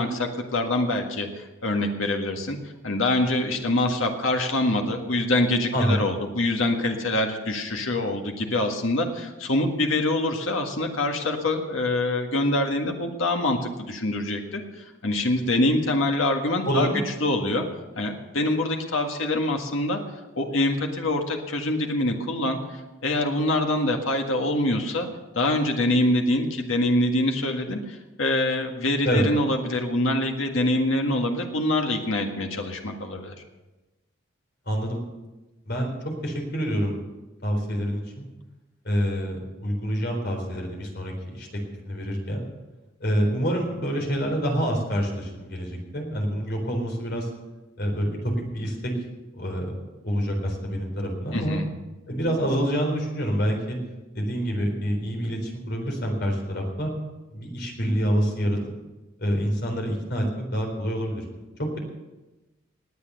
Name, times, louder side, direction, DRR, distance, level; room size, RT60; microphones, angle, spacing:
voice 1, 0.0-2.6 2.8-16.9 17.2-17.6 18.0-20.0 20.4-22.6 23.0-25.1 25.4-33.3 51.3-51.7, left 1 dB, 70° left, 3 dB, 1.8 m, -25 dB
voice 2, 16.6-17.0 29.0-29.2 34.7-35.0 35.7-36.9 37.4-38.3 38.8-41.5 41.8-42.4 43.0-47.3 47.8-48.9 49.3-49.8 50.0-51.6 52.1-53.8 54.1-56.9 57.3-58.6 59.2-61.2 61.6-61.8, equal, 50° left, 2 dB, 3.9 m, -27 dB
19.5 x 8.5 x 6.8 m, 1.1 s
head